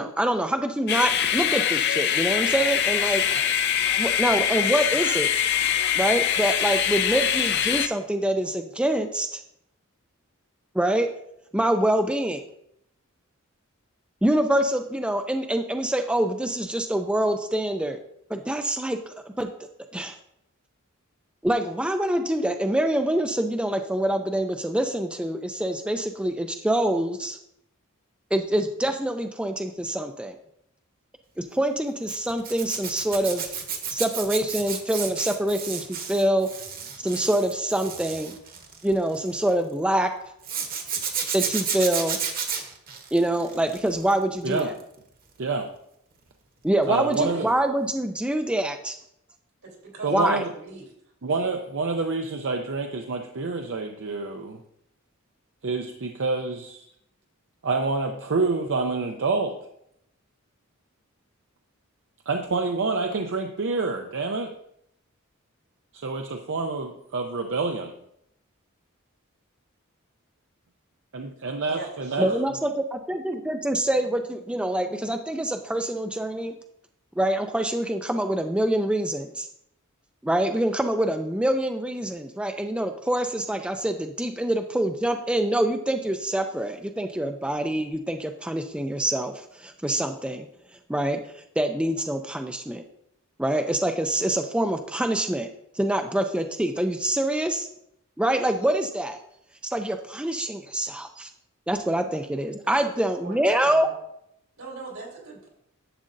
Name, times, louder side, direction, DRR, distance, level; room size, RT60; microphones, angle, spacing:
voice 1, 0.0-3.2 4.0-5.3 6.0-9.4 10.7-11.1 11.5-12.4 14.2-18.0 18.3-20.2 21.4-27.4 28.3-30.3 31.4-33.5 33.9-36.5 37.0-38.4 38.8-40.1 41.3-42.2 43.1-44.7 46.6-49.0 50.1-50.4 72.2-76.5 77.2-79.5 80.2-90.5 90.9-92.8 93.4-95.5 95.7-97.7 98.2-99.2 99.6-101.3 101.7-103.9, right 1 dB, 5° right, 5 dB, 0.4 m, -25 dB
sound 1, 0.9-7.9, left 9 dB, 50° left, 0.5 m, -23 dB
Zipper (clothing), 32.1-39.5 40.4-44.1 44.5-44.8 47.1-47.3 47.6-47.7, right 7 dB, 40° right, 1.1 m, -32 dB
voice 2, 45.4-45.7 46.9-47.5 50.0-50.5 51.2-54.6 55.6-56.9 57.6-59.6 62.3-64.5 65.9-68.0 71.1-72.3, right 3 dB, 60° right, 4 dB, 0.6 m, -27 dB
voice 3, 46.9-47.5 49.6-50.8 71.7-72.4 102.6-103.9 104.6-105.5, right 3 dB, 85° right, -3 dB, 3.6 m, -40 dB
11.0 x 7.4 x 2.6 m, 0.76 s
head